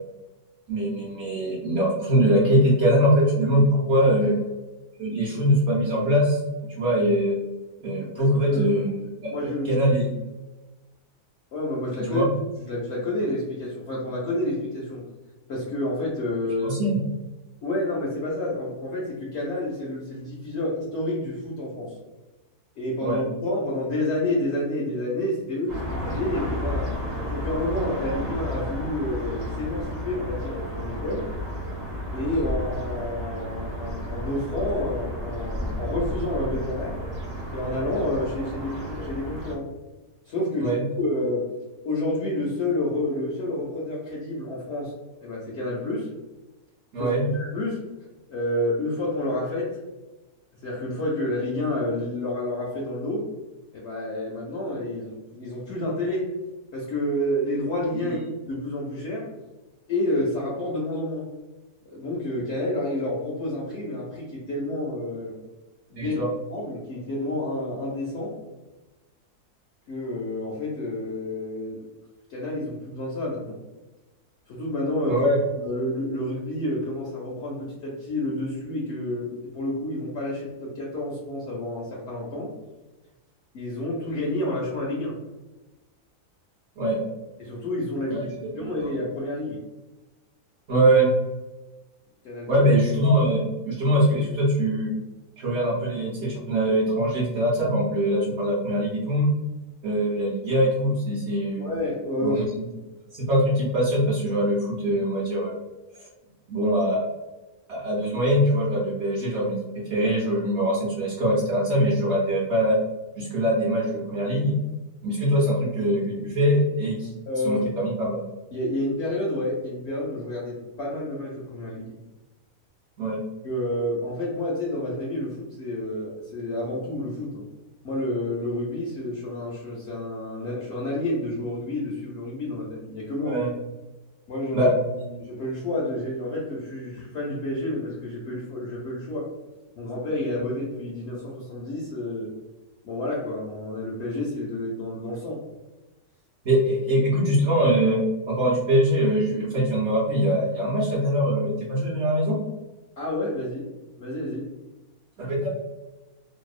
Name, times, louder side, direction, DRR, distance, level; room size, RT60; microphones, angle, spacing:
voice 1, 0.7-4.4 5.0-7.4 7.8-8.9 9.2-10.1 12.0-12.3 16.6-17.0 23.0-23.2 40.6-40.8 46.9-47.2 57.9-58.1 66.0-66.3 75.1-75.4 86.8-87.0 88.1-88.3 88.6-88.9 90.7-91.1 92.5-94.9 95.4-99.3 99.8-101.7 102.2-102.6 103.1-105.5 106.5-107.0 107.7-112.8 113.2-114.5 115.0-117.1 117.4-118.3 123.0-123.2 133.2-133.5 134.5-134.7 146.4-148.0 148.3-152.4 155.2-155.5, equal, 60° right, -5 dB, 0.8 m, -22 dB
voice 2, 4.0-4.3 8.2-8.8 9.3-9.7 11.5-12.3 12.6-15.0 15.5-16.7 17.6-22.0 22.8-26.9 27.3-31.3 32.1-37.0 37.5-39.7 40.3-41.6 41.8-44.9 45.2-46.1 47.0-47.8 48.3-49.8 50.6-53.3 53.7-56.3 56.7-58.2 58.5-59.3 59.9-61.3 61.9-65.4 65.9-66.2 66.5-68.4 69.9-71.9 72.3-73.6 74.5-75.3 75.6-82.5 83.5-85.2 87.4-88.3 88.6-89.6 92.2-92.7 101.6-102.4 117.3-117.7 118.5-121.9 123.4-127.4 127.8-133.4 134.3-139.3 139.8-142.3 142.8-145.4 153.0-153.6 154.0-154.5, left 1 dB, 70° left, -5 dB, 0.6 m, -29 dB
sound 1, 25.7-39.6, equal, 85° right, 0.3 m, -32 dB
2.6 x 2.0 x 2.4 m, 1.1 s
omnidirectional pair, 1.6 m